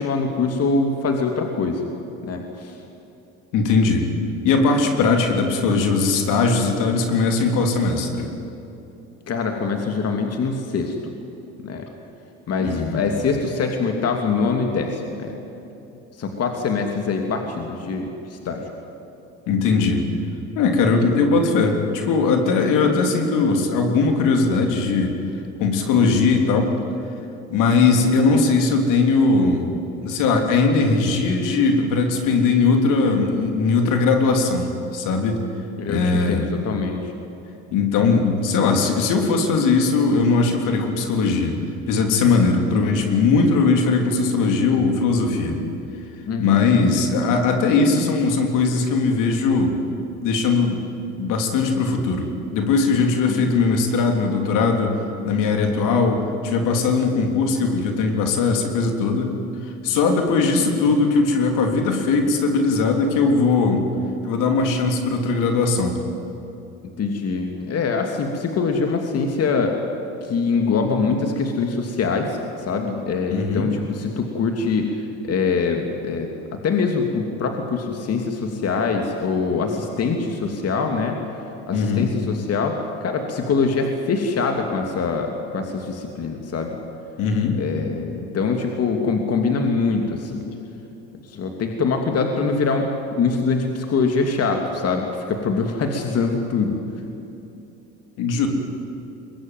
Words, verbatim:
continuar no curso ou fazer outra coisa, né? Entendi. E a parte prática da psicologia, os estágios, então eles começam em qual semestre? Cara, começa geralmente no sexto, né? Mas é sexto, sétimo, oitavo, nono e décimo, né? São quatro semestres aí batidos de estágio. Entendi. É, cara, eu, eu boto fé. Tipo, até, eu até sinto alguma curiosidade de, com psicologia e tal, mas eu não sei se eu tenho, sei lá, a energia de, para despender em outra, em outra graduação, sabe? Eu entendo totalmente. Então, sei lá, se, se eu fosse fazer isso, eu não acho que eu faria com psicologia. Apesar de ser maneiro, provavelmente, muito provavelmente faria com sociologia ou filosofia. Mas a, até isso são, são coisas que eu me vejo deixando bastante para o futuro. Depois que eu já tiver feito meu mestrado, meu doutorado na minha área atual, tiver passado no concurso que eu, que eu tenho que passar, essa coisa toda, só depois disso tudo que eu tiver com a vida feita, estabilizada, que eu vou, eu vou dar uma chance para outra graduação. Entendi. É, assim, psicologia é uma ciência que engloba muitas questões sociais, sabe? É, então, tipo, se tu curte é, é, até mesmo o próprio curso de ciências sociais ou assistente social, né? Assistência uhum. social, cara, a psicologia é fechada com, essa, com essas disciplinas, sabe? Uhum. É, então, tipo, com, combina muito, assim. Só tem que tomar cuidado para não virar um, um estudante de psicologia chato, sabe? Que fica problematizando tudo. Justo.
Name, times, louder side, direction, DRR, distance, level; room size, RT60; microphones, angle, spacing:
voice 1, 0.0-1.9 2.2-2.8 9.3-11.1 11.6-11.9 12.5-15.3 16.2-18.7 35.8-37.0 42.3-42.4 46.3-46.7 53.3-53.4 67.0-69.8 70.2-75.0 75.3-81.2 81.7-86.8 87.6-90.5 91.2-96.8, left 4 dB, 50° left, 3 dB, 2.7 m, -24 dB
voice 2, 3.5-4.1 4.4-8.3 12.6-13.0 19.5-20.1 20.5-25.2 25.6-26.7 27.5-29.7 29.9-35.4 35.9-36.4 37.7-41.6 41.9-45.6 46.4-49.8 50.2-50.8 51.1-55.0 55.2-59.4 59.8-63.9 64.2-66.0 73.3-73.7 81.7-82.1 87.2-87.6 98.2-98.5, left 4 dB, 70° left, 3 dB, 3.5 m, -19 dB
22.5 x 21.0 x 9.3 m, 2.9 s
supercardioid pair, 80°, 33 cm